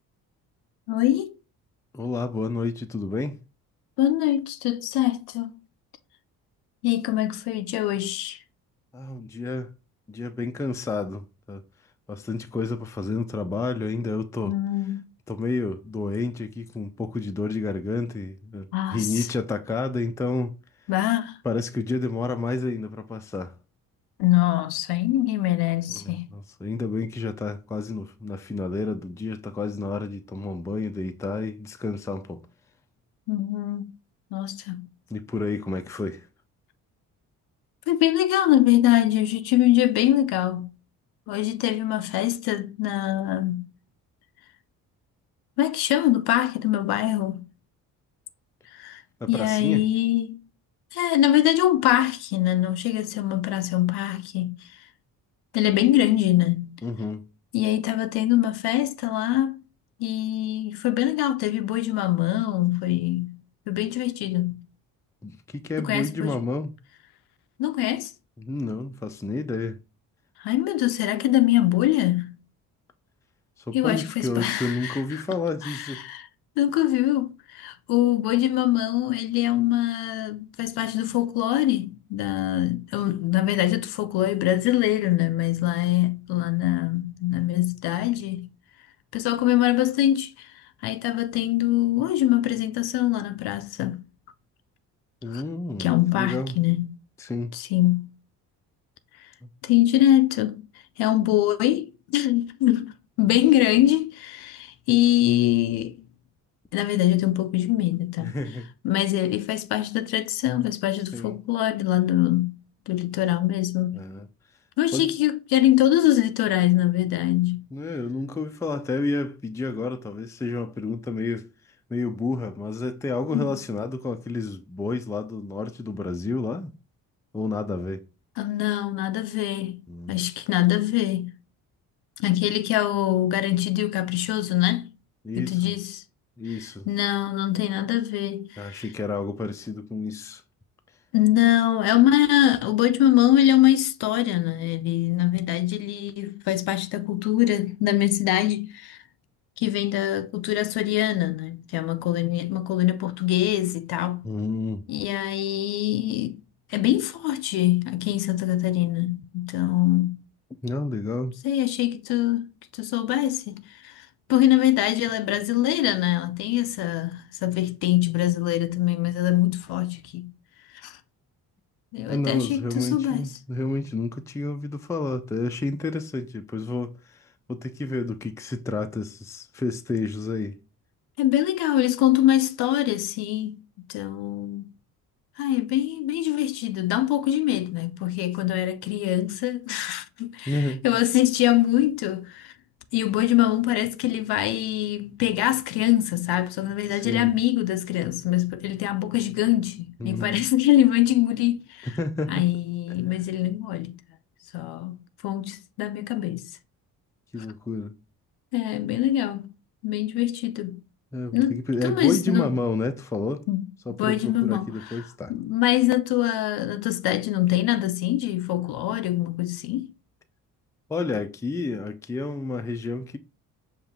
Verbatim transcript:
Oi, Olá, boa noite, tudo bem? boa noite, tudo certo? E aí, como é que foi o dia hoje? Ah, um dia, dia bem cansado, tá? Bastante coisa para fazer no trabalho ainda. Eu tô, Hum, tô meio doente aqui, com um pouco de dor de garganta e eh, rinite nossa, atacada, então bah, parece que o dia demora mais ainda para passar. nossa, aí ninguém Hum, merece. Nossa, ainda bem que já tá quase no- na finaleira do dia, tá quase na hora de tomar um banho, deitar e descansar um pouco. Uhum, nossa, E por aí, como é que foi? foi bem legal, na verdade. Hoje eu tive um dia bem legal. Hoje teve uma festa na. Como é que chama? No parque do meu bairro. Na E pracinha? aí. É, na verdade é um parque, né? Não chega a ser uma praça, é um parque. Ele é bem grande, né? Uhum. E aí tava tendo uma festa lá e foi bem legal. Teve boi de mamão, foi, foi bem divertido. O que que é Tu boi conhece de boi de... mamão? Não conhece? Não, não faço nem ideia. Ai, meu Deus, será que é da minha bolha? Só Eu pode, acho que porque faz eu acho que eu parte. nunca ouvi falar disso. Nunca viu? O boi de mamão, ele é uma... faz parte do folclore da... eu- Na verdade é do folclore brasileiro, né? Mas lá, é... lá na... na minha cidade... O pessoal comemora bastante. Aí tava tendo hoje uma apresentação lá na praça, que é Hum, um que legal. parque, né? Sim. Sim, tem direto. É um boi bem grande e, na verdade, eu tenho um pouco de medo, tá? Mas ele faz parte da tradição, faz parte do Sim. folclore lá do, do litoral mesmo. Ah, Eu achei pode... que era em todos os litorais, na verdade. né, eu nunca ouvi falar. Até eu ia pedir agora, talvez seja uma pergunta meio, meio burra, mas é ter algo relacionado com aqueles bois lá do norte do Brasil, lá? Ou nada a ver? Ah, não, nada a ver. Hum, Acho que nada a ver. Aquele que é o garantido e o caprichoso, né? Que tu Isso, diz? isso. Não, não tem nada a ver. Eu achei que era algo parecido com isso. Não, é uma. O Boi de Mamão, ele é uma história, né? Ele, na verdade, ele faz parte da cultura da minha cidade, que vem da cultura açoriana, né? Que é uma colônia, uma colônia portuguesa e tal. Hum, E aí é bem forte aqui em Santa Catarina. Então, não não, legal. sei, achei que tu, que tu soubesse. Porque na verdade ela é brasileira, né? Ela tem essa, essa vertente brasileira também, mas ela é muito forte aqui. Eu Ah, até não, mas achei que tu realmente, soubesse. realmente nunca tinha ouvido falar, até achei interessante. Depois vou, vou ter que ver do que que se trata esses festejos aí. É bem legal, eles contam uma história assim, então. Ah, é bem, bem divertido. Dá um pouco de medo, né? Porque quando eu era criança, eu assistia muito. E o Boi de Mamão parece que ele vai pegar as crianças, sabe? Só que na verdade ele é Sim. amigo das crianças, mas ele tem a boca gigante. E Uhum. parece que ele vai te engolir. Aí, mas ele não engole, tá? Só fontes da minha cabeça. Que loucura. É bem legal, bem divertido. É, vou ter Não- que... é Então, boi mas de no mamão, né? Tu falou? Só para eu Boi de procurar aqui Mamão. depois, tá. Mas na tua, na tua cidade não tem nada assim de folclore, alguma coisa assim? Olha, aqui, aqui é uma região que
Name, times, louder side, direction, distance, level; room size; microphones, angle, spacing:
voice 1, 0.9-1.3 4.0-5.6 6.8-8.4 14.4-15.1 18.7-19.3 20.9-21.4 24.2-26.3 33.3-33.9 34.3-34.9 37.9-40.7 41.3-43.7 45.6-47.5 48.8-49.0 49.3-50.4 50.9-54.6 55.5-56.8 57.5-59.6 60.0-63.4 63.7-64.7 65.8-66.4 67.6-68.1 70.4-72.4 73.7-75.2 75.6-76.3 76.6-88.5 89.1-90.5 90.8-94.1 95.3-95.4 95.8-97.0 97.5-98.2 99.6-100.7 101.0-106.0 106.7-108.4 108.8-112.6 112.9-114.0 114.8-117.6 123.3-123.5 128.4-129.8 130.1-131.4 132.2-134.9 135.4-136.0 136.9-138.9 141.1-149.0 149.6-154.3 154.9-156.4 156.7-160.2 161.4-170.3 170.8-171.0 171.9-173.2 181.2-184.7 185.4-192.5 192.9-201.9 202.3-204.0 204.5-205.0 205.2-206.4 208.5-209.5 209.8-210.8 211.3-212.5 213.5-215.0 215.3-219.9, left 14 dB, 65° left, 0.5 m, -23 dB
voice 2, 1.9-3.4 8.9-9.7 10.1-11.6 12.1-14.6 15.3-20.5 21.4-23.5 25.9-32.4 35.1-36.3 49.2-49.8 56.8-57.3 65.2-66.8 68.4-69.8 73.7-76.1 95.2-95.9 96.1-96.6 97.2-97.5 99.4-99.5 108.2-108.7 111.1-111.4 114.0-114.3 114.9-115.1 117.7-121.5 121.9-126.7 127.3-128.0 129.9-130.2 135.2-135.7 136.4-136.9 138.6-140.4 154.2-154.8 160.6-161.4 172.1-180.6 190.5-190.9 196.9-197.3 200.0-200.4 201.8-202.5 207.3-208.0 211.1-213.4 213.9-215.3 220.9-223.2, left 3 dB, 10° left, 0.3 m, -30 dB
5.3 x 2.4 x 3.5 m
supercardioid pair, 55°, 43 cm